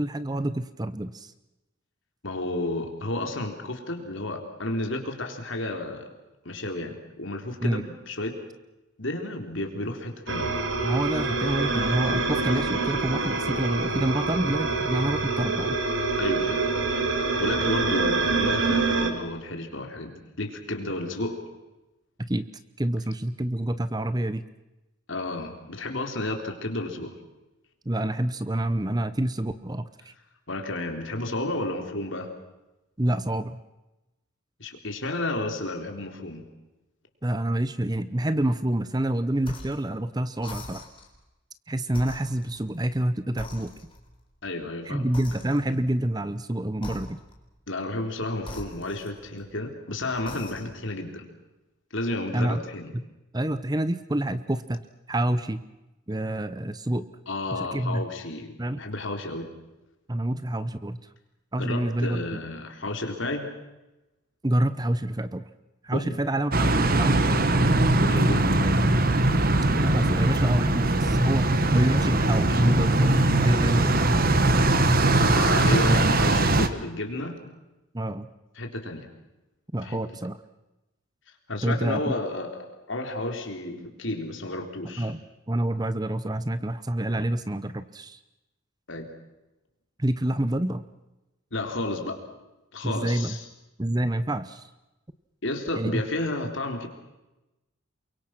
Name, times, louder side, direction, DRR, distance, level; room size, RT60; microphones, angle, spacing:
voice 1, 0.0-1.3 7.6-7.8 10.8-15.8 22.2-22.5 22.8-24.4 27.8-30.1 33.0-33.6 37.2-40.9 41.7-43.7 44.8-47.2 52.3-52.6 52.9-53.0 53.3-54.8 55.1-55.6 56.1-57.0 57.5-58.0 58.6-58.8 60.1-61.0 61.5-62.2 64.4-65.5 65.8-67.4 69.8-73.9 77.9-78.3 79.7-80.4 81.6-82.1 84.8-85.2 85.5-88.2 90.0-90.8 92.8-93.4 93.8-94.7 95.7-96.0, right 1 dB, 20° right, 13 dB, 0.8 m, -27 dB
voice 2, 2.2-6.1 6.4-8.4 9.0-10.5 16.2-17.1 17.4-21.4 25.1-27.1 30.5-32.3 34.6-36.4 44.4-45.1 47.7-51.3 51.9-52.9 57.3-59.5 61.6-63.5 65.9-66.2 68.0-68.8 75.2-77.4 78.6-79.1 79.8-80.0 81.5-85.1 88.9-89.1 91.5-92.2 92.7-93.4 95.4-96.9, left 2 dB, 60° left, 4 dB, 3.9 m, -32 dB
sound 1, 10.3-19.1, right 3 dB, 60° right, 2.6 m, -26 dB
Hit sound, 39.4-39.8 40.4-41.2 41.9-43.0 43.4-44.2 45.1-45.9 46.8-47.5 48.4-49.5 50.1-50.9, left 1 dB, 25° left, 3.9 m, -42 dB
sound 2, 66.5-76.7, right 2 dB, 45° right, 1.5 m, -21 dB
28.5 x 23.5 x 6.1 m, 1.0 s
head